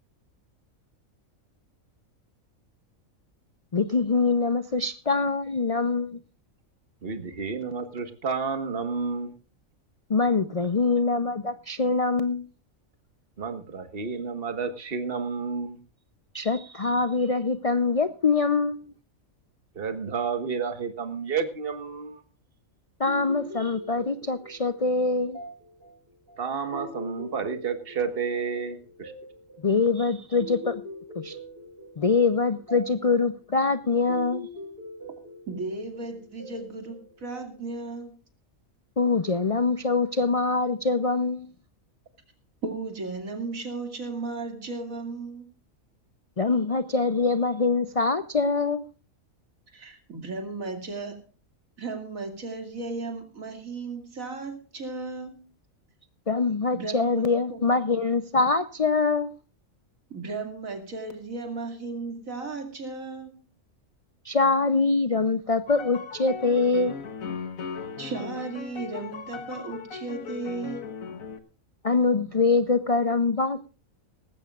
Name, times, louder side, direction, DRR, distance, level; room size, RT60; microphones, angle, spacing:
voice 1, 3.7-6.2 10.1-12.5 16.3-18.8 23.0-25.4 29.6-30.8 31.2-31.4 32.0-34.5 39.0-41.5 46.4-48.8 56.3-59.3 64.2-66.9 71.8-73.7, left 4 dB, 40° left, 11 dB, 0.5 m, -24 dB
voice 2, 7.0-9.3 13.4-15.8 19.7-22.2 26.4-29.1, right 5 dB, 45° right, 10 dB, 1.6 m, -31 dB
sound 1, 23.1-37.8, left 1 dB, 15° right, 3.6 m, -44 dB
voice 3, 35.5-38.2 42.6-45.5 49.7-51.2 51.8-55.5 56.7-57.7 60.1-63.5 68.0-70.9, right 3 dB, 75° right, 6 dB, 2.9 m, -35 dB
sound 2, 65.7-71.4, left 5 dB, 75° left, 1.7 m, -38 dB
18.5 x 15.0 x 2.4 m, 0.37 s
omnidirectional pair, 1.4 m